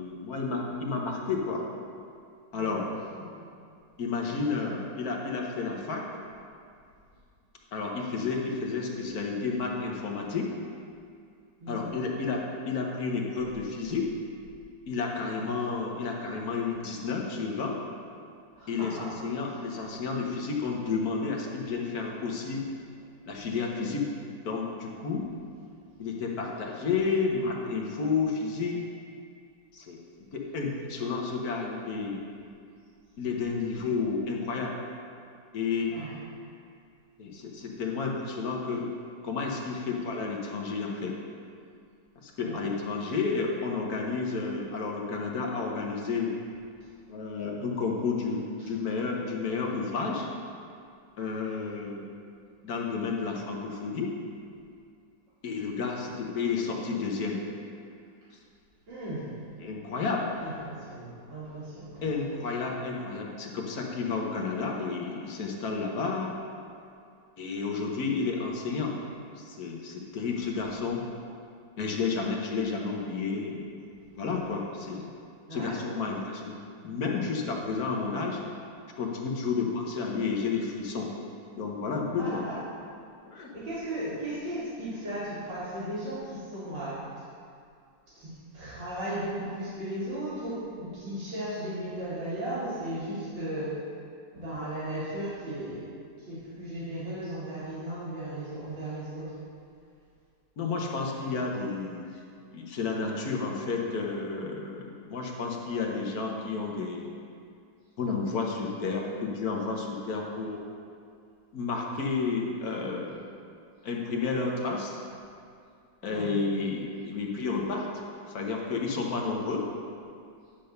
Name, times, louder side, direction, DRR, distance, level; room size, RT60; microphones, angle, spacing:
voice 1, 0.0-1.7 2.5-2.9 4.0-6.0 7.7-10.5 11.7-14.1 14.9-17.8 18.7-22.7 23.3-24.1 24.4-25.2 26.0-28.8 29.7-30.0 30.3-32.2 33.2-34.7 35.5-35.9 37.2-38.9 39.2-41.2 42.2-46.3 47.1-50.3 51.2-52.1 52.6-54.1 55.4-57.4 59.6-60.2 62.0-66.3 67.4-68.9 69.4-71.0 71.8-73.7 74.1-75.1 75.5-76.5 76.8-78.4 79.0-81.1 81.6-82.5 83.3-83.5 100.6-102.1 102.5-107.1 108.0-110.6 111.5-113.2 113.8-115.0 116.0-117.9 118.3-119.6, left 4 dB, 60° left, 0 dB, 1.4 m, -31 dB
voice 2, 11.6-12.0 18.5-19.2 35.9-36.1 42.4-42.7 48.6-48.7 58.9-59.3 60.4-62.2 66.7-66.8 75.5-75.7 82.2-82.6 83.5-87.1 88.1-93.7 94.3-95.8 96.2-99.4 116.0-116.4, right 1 dB, 80° right, -11 dB, 2.7 m, -36 dB
10.0 x 3.8 x 6.6 m, 2.4 s
omnidirectional pair, 2.0 m